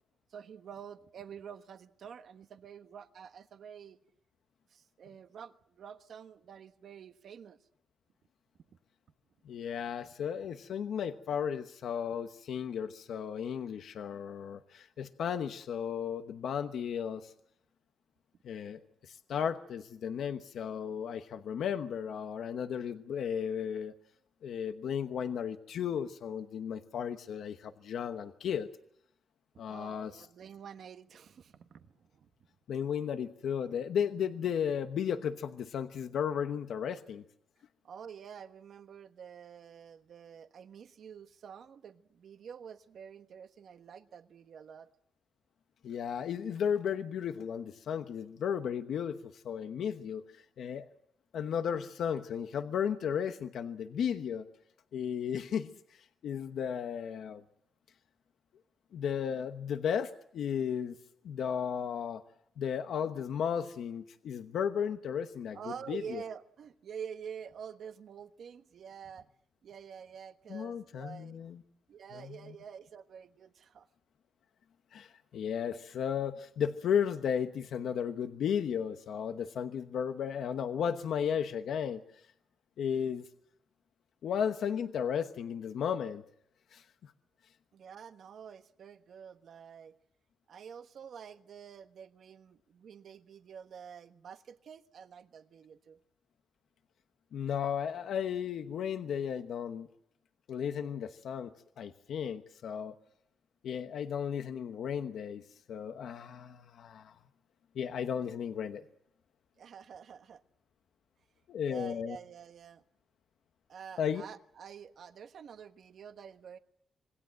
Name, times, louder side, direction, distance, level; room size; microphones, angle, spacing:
voice 1, 0.3-4.0 4.7-7.6 29.7-32.3 37.8-44.9 65.5-69.3 69.6-71.5 71.9-73.9 87.7-89.9 90.5-96.0 109.6-110.4 111.6-112.8 113.7-116.6, right 7 dB, 70° right, 1.3 m, -48 dB
voice 2, 9.4-17.3 18.4-23.9 24.4-28.7 29.6-30.2 32.7-37.2 45.8-50.9 51.3-54.5 54.9-57.4 58.9-61.0 61.2-62.2 62.6-65.6 65.9-66.2 70.5-71.6 72.1-72.4 74.9-82.0 82.8-83.3 84.2-86.2 86.7-87.1 97.3-99.9 100.5-102.9 103.6-107.1 107.7-108.8 111.5-112.2 114.0-114.2, left 8 dB, 85° left, 1.1 m, -34 dB
26.5 x 20.5 x 7.7 m
cardioid pair, 100°, 0 cm